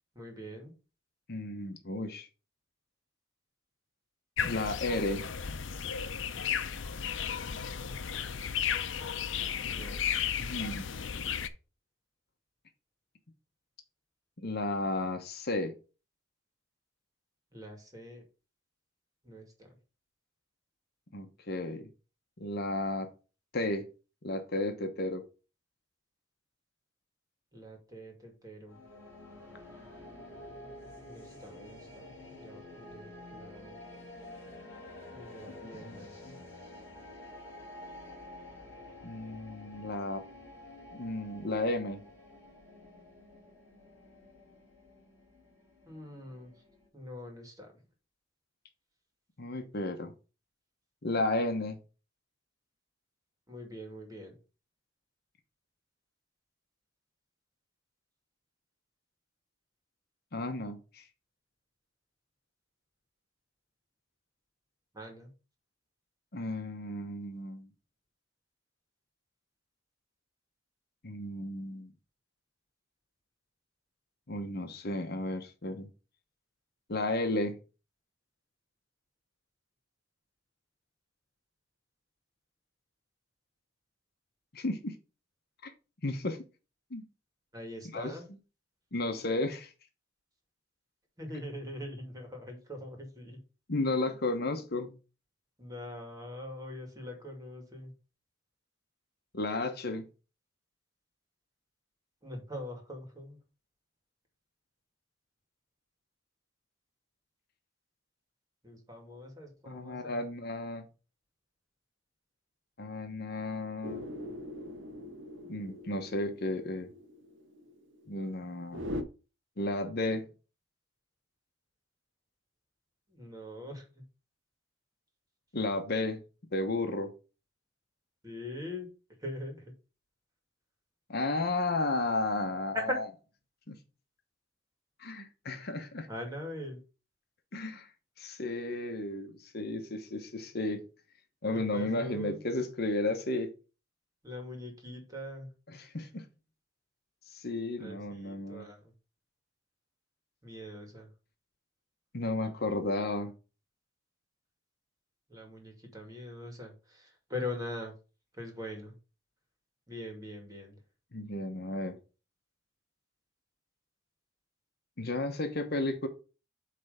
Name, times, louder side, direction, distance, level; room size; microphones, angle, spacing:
voice 1, 0.1-0.7 9.7-10.0 17.5-18.2 19.2-19.8 27.5-28.8 31.1-33.8 35.1-36.1 45.8-46.5 46.9-47.7 53.5-54.4 64.9-65.3 87.5-88.2 91.2-93.4 95.6-97.9 102.2-103.4 108.6-110.2 123.1-124.0 128.2-128.9 129.2-129.7 132.9-133.0 136.1-136.8 141.5-142.4 144.2-145.5 147.8-148.8 150.4-151.1 155.3-157.9 158.3-158.9 159.9-160.8, left 1 dB, 20° right, 2.2 m, -42 dB
voice 2, 1.3-2.3 4.4-5.2 10.4-10.9 14.4-15.7 21.1-21.9 22.4-23.1 23.5-23.9 24.2-25.2 35.5-36.4 39.0-40.2 40.9-42.0 49.4-50.1 51.0-51.8 60.3-61.1 66.3-67.7 71.0-71.9 74.3-75.9 76.9-77.6 84.5-85.0 85.6-85.7 86.0-86.4 86.9-87.0 87.9-88.1 88.9-89.7 93.7-94.9 99.3-100.1 109.7-110.9 112.8-114.1 115.5-116.9 118.1-118.8 119.6-120.3 125.5-126.2 126.5-127.1 131.1-133.0 133.7-133.8 135.0-136.1 137.5-137.9 138.2-140.8 141.4-143.5 145.7-146.3 147.3-148.7 152.1-153.3 161.1-162.0 165.0-166.1, left 2 dB, 55° left, 1.0 m, -33 dB
sound 1, 4.4-11.5, left 8 dB, 75° left, 0.6 m, -34 dB
sound 2, 28.7-46.9, left 1 dB, 10° left, 3.4 m, -50 dB
sound 3, 113.8-119.0, left 1 dB, 75° right, 1.1 m, -42 dB
8.5 x 3.3 x 5.4 m
head